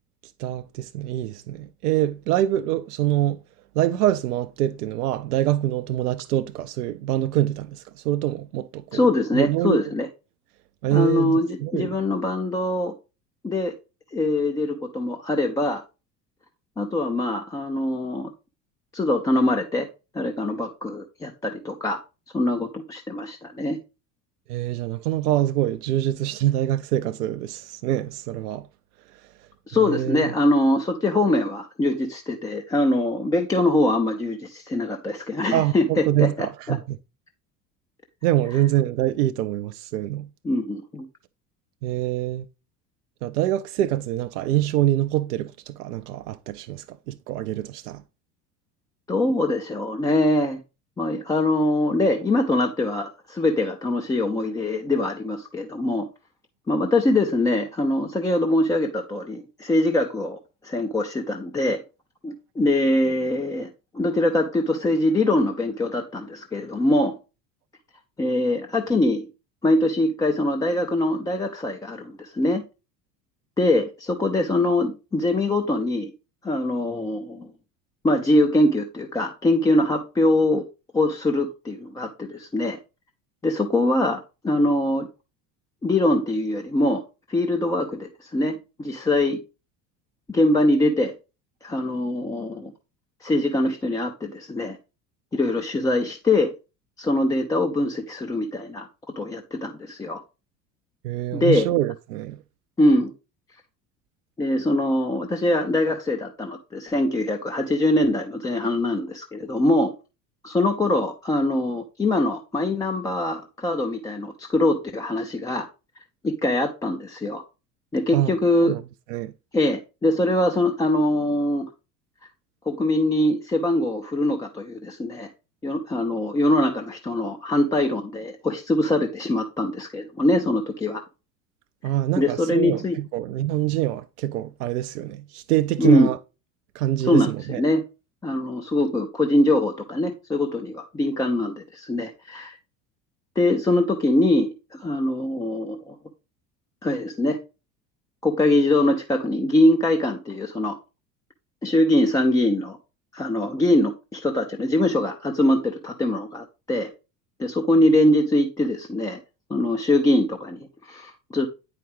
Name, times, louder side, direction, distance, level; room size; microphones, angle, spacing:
voice 1, 0.4-3.4 3.7-9.0 9.3-9.8 10.8-12.0 24.5-28.7 29.8-30.3 35.5-37.0 38.2-40.3 41.8-42.5 43.2-48.0 101.0-102.4 118.1-118.3 118.6-118.8 119.1-119.3 131.8-136.2 136.7-137.6, right 13 dB, 70° right, 0.5 m, -25 dB
voice 2, 8.9-10.1 10.9-12.9 13.4-13.7 14.1-15.8 16.8-18.3 18.9-19.9 20.1-22.0 22.3-23.8 29.7-36.8 40.4-41.1 49.1-50.6 51.0-56.1 56.7-61.8 62.2-67.2 68.2-69.3 69.6-72.6 73.6-76.1 76.4-77.5 78.0-80.7 80.9-82.8 83.4-85.1 85.8-87.0 87.3-89.4 90.3-91.2 91.6-92.7 93.2-94.8 95.3-96.5 97.0-98.9 99.2-100.2 101.3-101.7 102.8-103.1 104.4-109.9 110.4-115.7 116.2-117.4 117.9-118.7 119.5-121.7 122.7-125.3 125.6-131.0 132.2-133.0 135.8-136.1 137.0-137.3 137.6-137.8 138.2-142.6 143.4-146.0 146.8-147.4 148.2-150.8 151.6-152.8 153.1-156.9 157.4-159.2 159.5-161.5, left 1 dB, 10° left, 0.4 m, -23 dB
9.1 x 4.8 x 3.1 m
figure-of-eight pair, 70°, 49 cm